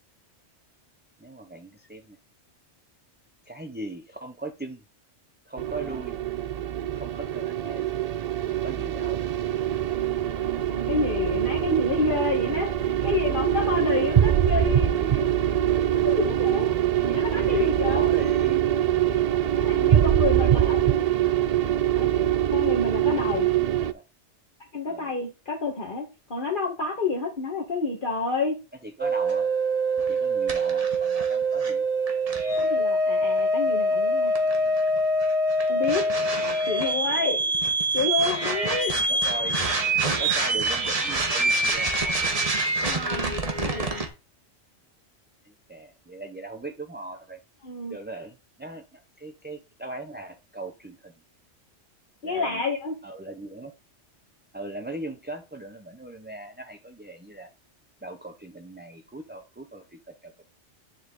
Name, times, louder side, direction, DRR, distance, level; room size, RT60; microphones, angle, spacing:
voice 1, 1.2-2.2 3.5-4.8 5.5-6.2 6.9-7.9 8.5-9.2 17.1-18.9 20.2-21.1 23.8-24.0 24.9-25.1 28.8-29.5 30.1-31.8 34.3-34.7 36.6-37.4 39.1-39.8 40.2-42.2 45.4-47.4 47.9-51.1 52.2-52.6 53.0-53.7 54.5-57.5 58.0-60.4, right 2 dB, 10° right, 5 dB, 0.6 m, -39 dB
sound 1, 5.6-23.9, right 11 dB, 70° right, 0.3 m, -23 dB
voice 2, 10.7-15.3 15.7-18.1 19.5-20.8 21.9-22.1 22.5-23.5 24.7-28.6 32.6-34.3 35.7-36.1 36.7-37.6 37.9-38.9 42.8-43.4 43.6-44.0 47.6-48.0 52.2-52.9, left 4 dB, 45° left, 0 dB, 1.6 m, -29 dB
sound 2, 29.0-44.1, right 1 dB, 35° right, 1.2 m, -25 dB
9.7 x 4.2 x 3.8 m, 0.29 s
omnidirectional pair, 1.2 m